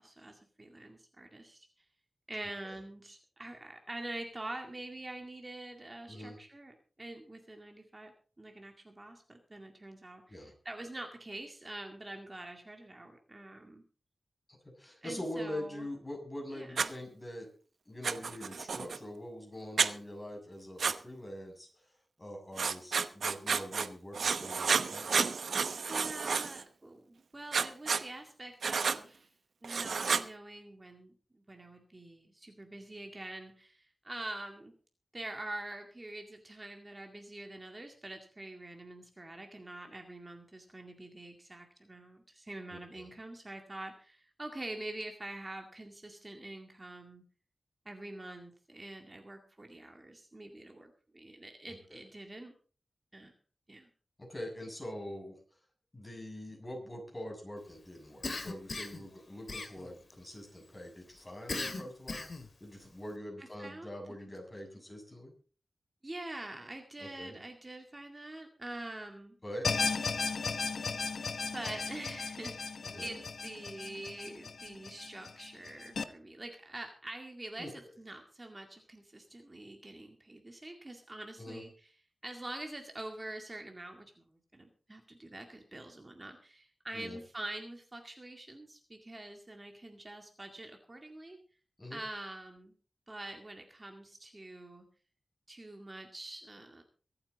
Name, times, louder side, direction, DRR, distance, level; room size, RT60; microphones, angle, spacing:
voice 1, 0.0-1.7 2.3-13.8 15.0-15.9 16.5-16.8 25.9-29.3 29.6-34.7 35.1-47.2 47.9-52.5 53.1-53.3 53.7-53.9 63.4-63.9 66.0-69.4 71.5-81.9 82.2-91.4 91.9-92.7 93.1-94.8 95.5-96.8, right 1 dB, 25° right, 3 dB, 2.1 m, -45 dB
voice 2, 6.1-6.4 10.3-10.5 14.5-17.5 17.9-21.7 22.2-25.2 42.7-43.1 51.7-52.0 54.2-55.4 55.9-62.3 62.6-65.3 67.0-67.3 69.4-69.7 70.5-70.6 72.8-73.2 77.6-77.7 81.4-81.6 86.9-87.2 91.8-92.0, left 1 dB, 25° left, 1 dB, 6.8 m, -44 dB
Writing, 16.8-16.9 18.0-19.0 19.8-19.9 20.8-21.0 22.6-23.9 24.1-26.6 27.5-28.0 28.6-29.0 29.6-30.2, right 5 dB, 85° right, 0.9 m, -31 dB
Cough, 58.2-59.0 59.5-60.1 61.5-62.5, left 3 dB, 50° left, 2.4 m, -38 dB
sound 1, 69.6-76.0, left 4 dB, 65° left, 1.1 m, -36 dB
24.0 x 9.0 x 4.1 m, 0.39 s
wide cardioid pair, 110°, 0 cm